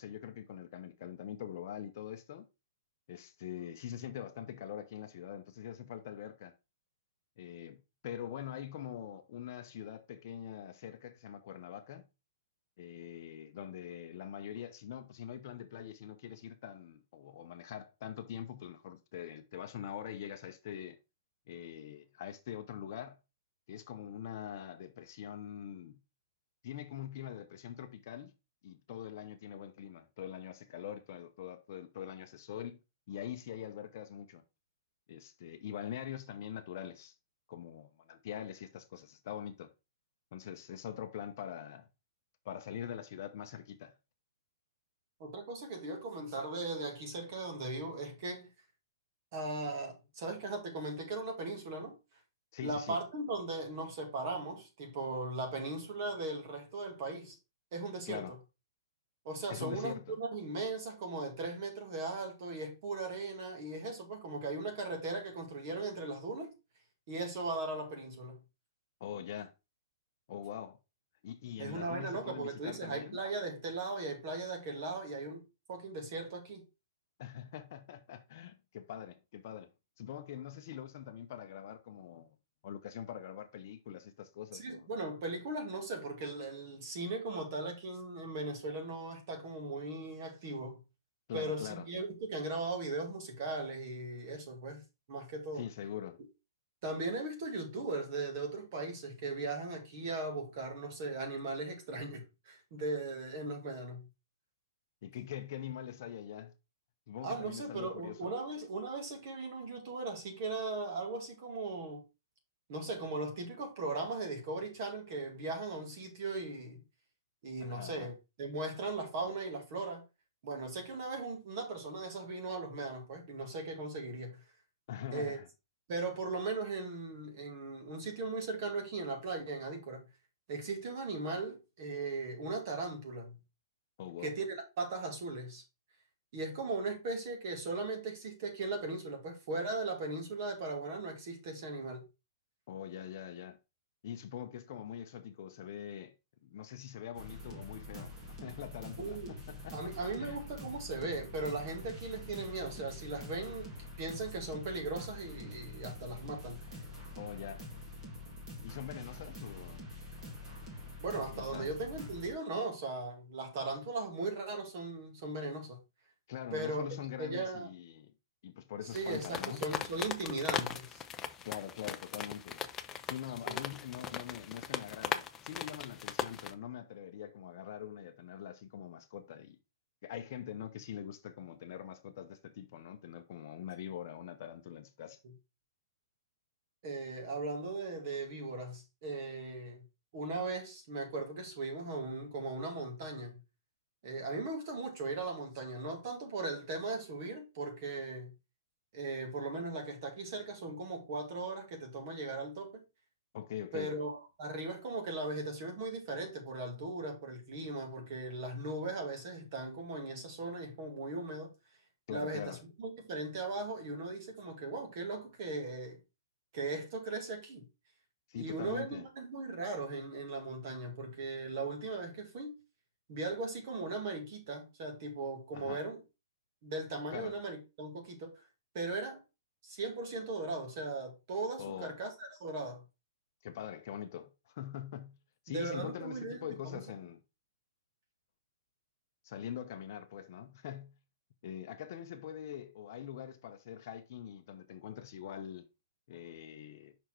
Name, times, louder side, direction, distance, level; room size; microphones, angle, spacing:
voice 1, 0.0-2.5 3.1-6.5 7.4-12.0 12.8-21.0 21.5-23.2 23.7-26.0 26.6-28.3 28.6-32.8 33.1-34.4 35.1-37.1 37.5-39.7 40.3-41.9 42.4-43.9 52.5-53.0 58.1-58.4 59.5-60.2 69.0-69.5 70.3-70.8 71.2-73.2 77.2-79.7 80.0-82.4 82.6-84.9 91.3-91.9 95.5-96.2 105.0-106.5 107.1-108.3 117.6-118.1 124.9-125.5 134.0-134.3 142.7-143.6 144.0-146.1 146.4-149.9 150.2-150.4 157.2-157.7 158.6-159.9 161.3-161.7 166.3-168.1 168.4-169.6 171.4-172.6 173.1-179.6 180.0-185.2 203.3-203.9 212.1-212.6 218.3-219.1 225.5-225.8 227.1-227.4 231.6-231.9 233.4-235.2 235.5-237.2 239.2-241.0 241.4-245.7 246.1-246.9, left 10 dB, 40° left, 0.7 m, -43 dB
voice 2, 45.2-48.5 49.3-51.9 52.6-57.4 57.7-58.2 59.3-66.5 67.1-68.4 71.6-76.6 84.6-90.8 91.3-94.8 95.1-95.6 96.8-104.1 107.2-112.0 112.7-116.8 117.4-120.0 120.4-124.4 125.1-125.4 125.9-130.1 130.5-133.4 134.2-135.6 136.3-142.0 149.0-149.3 149.7-153.7 154.0-156.6 161.0-165.8 166.5-167.7 168.9-171.0 173.5-173.6 186.8-189.8 190.1-193.4 194.0-198.3 198.9-202.8 203.7-211.5 212.1-216.0 216.5-217.6 218.3-222.6 223.1-226.0 226.6-228.4 228.7-229.2 229.6-232.8 235.5-236.8, right 3 dB, 40° right, 2.0 m, -38 dB
sound 1, 147.1-162.3, left 1 dB, 15° right, 1.6 m, -46 dB
sound 2, 168.9-176.5, left 9 dB, 10° left, 0.3 m, -39 dB
5.5 x 4.4 x 4.4 m
hypercardioid pair, 175°, 2 cm